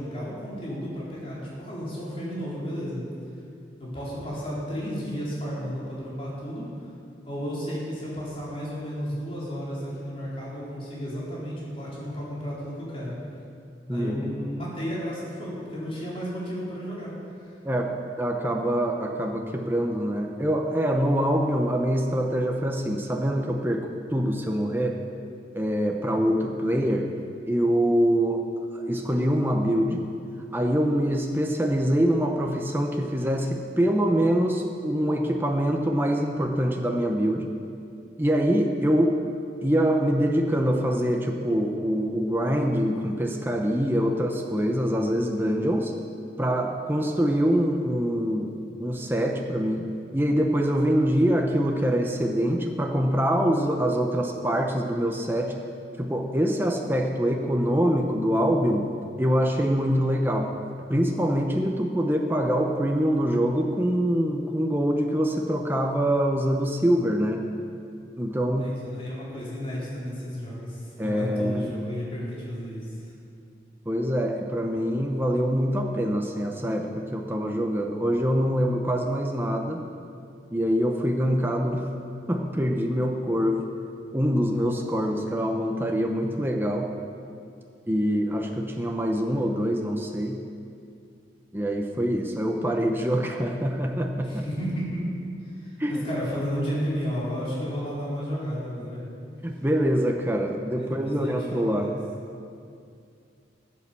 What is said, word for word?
cara, conteúdo pra pegar. Tipo, ah, lançou um frame novo, beleza. Eu posso passar três dias farmando pra dropar tudo, ou eu sei que se eu passar mais ou menos duas horas aqui no mercado, eu consigo exatamente o Platinum pra comprar tudo que eu quero. Daí eu matei a graça do jogo, porque não tinha mais motivo pra jogar. É, acaba, acaba quebrando, né? Eu, é, no Albion a minha estratégia foi assim, sabendo que eu perco tudo se eu morrer é, para outro player, eu escolhi uma build. Aí eu me especializei numa profissão que fizesse pelo menos um equipamento mais importante da minha build. E aí eu ia me dedicando a fazer tipo o, o grind com pescaria, outras coisas, às vezes dungeons, para construir um, um, um set para mim. E aí depois eu vendia aquilo que era excedente para comprar os, as outras partes do meu set. Tipo, esse aspecto econômico do Albion eu achei muito legal. Principalmente de tu poder pagar o premium do jogo com, com gold que você trocava usando silver, né? Então... Isso daí é uma coisa inédita nesses jogos. É... Todo jogo ia permitir fazer isso. Pois é, pra mim valeu muito a pena, assim, essa época que eu tava jogando. Hoje eu não lembro quase mais nada. E aí eu fui gankado, perdi meu corvo. Um dos meus corvos, que era uma montaria muito legal. E acho que eu tinha mais um ou dois, não sei. E aí foi isso, aí eu parei de jogar. Esse cara falando de M M O, eu acho que eu vou lá dar uma jogada, né? Beleza, cara, depois eu entro lá.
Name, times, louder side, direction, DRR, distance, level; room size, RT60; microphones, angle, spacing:
voice 1, 0.0-3.0 3.8-6.7 7.2-13.1 13.9-17.5 68.5-72.9 94.2-95.2 95.4-99.0 100.8-101.9, equal, 30° left, -7 dB, 4.2 m, -33 dB
voice 2, 13.9-14.3 17.6-25.0 25.5-27.1 27.5-28.4 28.7-30.0 30.5-37.5 38.2-39.2 39.6-45.9 46.4-48.5 48.8-49.9 50.1-55.5 56.0-58.8 59.2-60.5 60.9-67.4 68.2-68.8 71.0-71.7 73.9-79.8 80.5-81.9 82.3-83.7 84.1-86.9 87.9-90.4 91.5-94.4 95.8-96.0 99.4-101.9, equal, 10° right, 1 dB, 0.8 m, -24 dB
15.0 x 8.6 x 6.9 m, 2.4 s
head